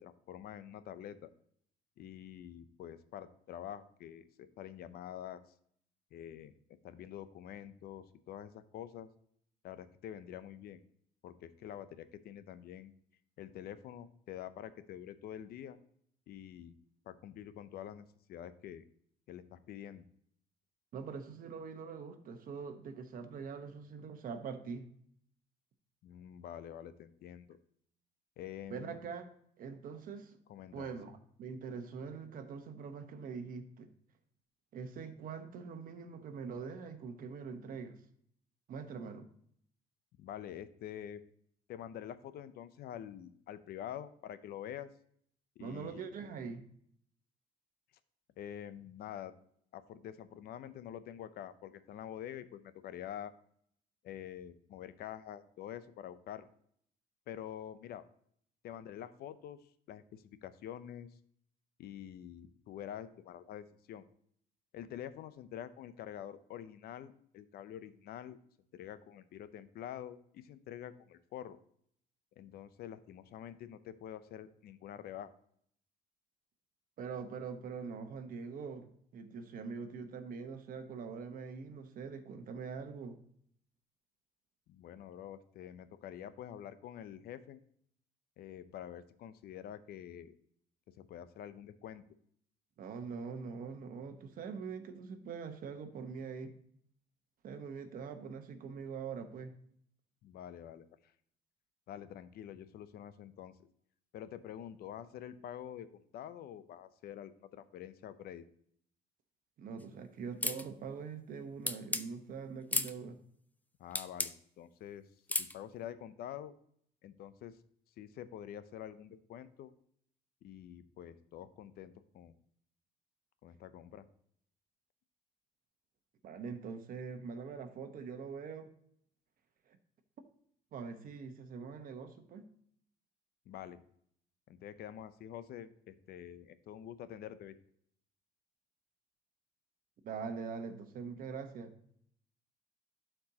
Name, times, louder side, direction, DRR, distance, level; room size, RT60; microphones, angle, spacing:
voice 1, 0.0-1.3 2.0-5.4 6.1-6.5 6.8-9.1 9.6-10.8 11.2-12.9 13.4-15.8 16.3-16.7 17.1-18.8 19.3-20.0 26.0-27.6 28.4-29.1 30.5-30.9 40.2-41.2 41.7-44.9 45.6-46.1 48.4-49.3 49.7-53.3 54.0-56.5 57.3-58.0 58.6-59.6 59.9-61.1 61.8-64.0 64.7-68.4 68.7-71.6 72.4-75.3 84.7-87.6 88.4-90.3 91.0-92.0 100.2-100.9 101.9-103.5 104.1-108.4 113.8-115.1 115.4-116.5 117.0-117.6 118.0-119.7 120.4-122.4 123.4-124.0 133.5-133.8 134.5-137.5, left 10 dB, 65° left, 13 dB, 0.6 m, -47 dB
voice 2, 20.9-24.9 28.7-29.3 29.6-30.4 30.7-33.9 34.7-38.0 38.7-39.2 45.6-46.6 77.0-83.2 92.8-96.5 97.4-99.5 109.6-113.2 126.2-128.7 129.7-129.8 130.7-132.4 140.0-141.7, right 5 dB, 55° right, 7 dB, 1.1 m, -43 dB
sound 1, 110.4-110.6 111.7-112.1 112.7-112.9 113.9-114.3 115.3-115.5, left 2 dB, 10° left, 0.4 m, -33 dB
11.5 x 4.5 x 2.8 m, 0.66 s
cardioid pair, 110°, 17 cm